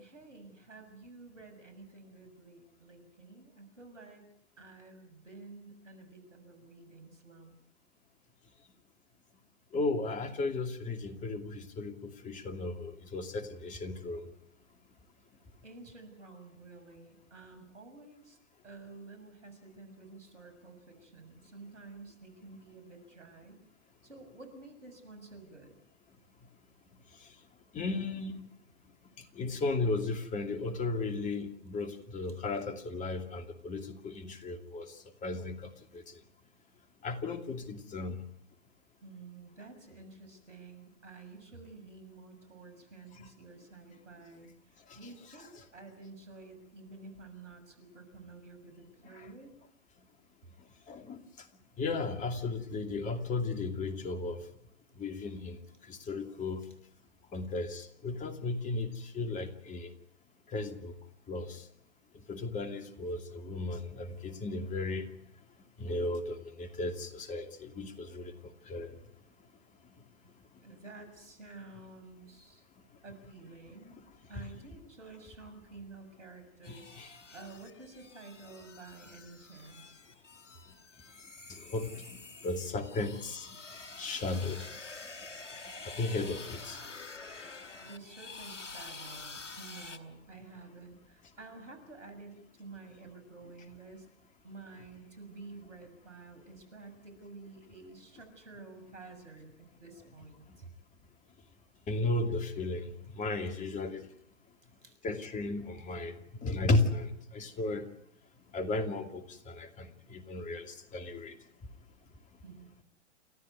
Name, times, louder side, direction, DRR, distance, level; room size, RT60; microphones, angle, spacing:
voice 1, 0.0-7.5 15.6-18.4 18.6-23.6 24.0-25.8 39.0-49.5 70.6-72.6 73.0-74.0 74.3-80.0 87.8-94.1 94.4-100.7 104.8-105.0 112.4-112.8, right 3 dB, 80° right, 8 dB, 6.8 m, -51 dB
voice 2, 9.7-14.2 27.7-28.4 29.3-34.9 35.2-36.0 37.0-38.2 44.9-45.0 49.1-49.3 50.9-51.2 51.8-54.4 55.0-55.6 55.9-56.7 57.3-59.9 60.5-60.9 61.3-61.6 62.3-65.1 65.8-68.3 68.7-68.9 76.7-77.1 81.5-82.2 82.4-83.5 84.0-84.7 85.8-86.8 101.9-102.9 103.1-104.1 105.0-106.1 106.4-107.9 108.5-111.3, left 3 dB, 20° left, 6 dB, 2.6 m, -35 dB
sound 1, 76.6-90.0, left 4 dB, 85° left, 2.5 m, -48 dB
29.0 x 13.5 x 9.3 m, 0.72 s
figure-of-eight pair, 115°, 36 cm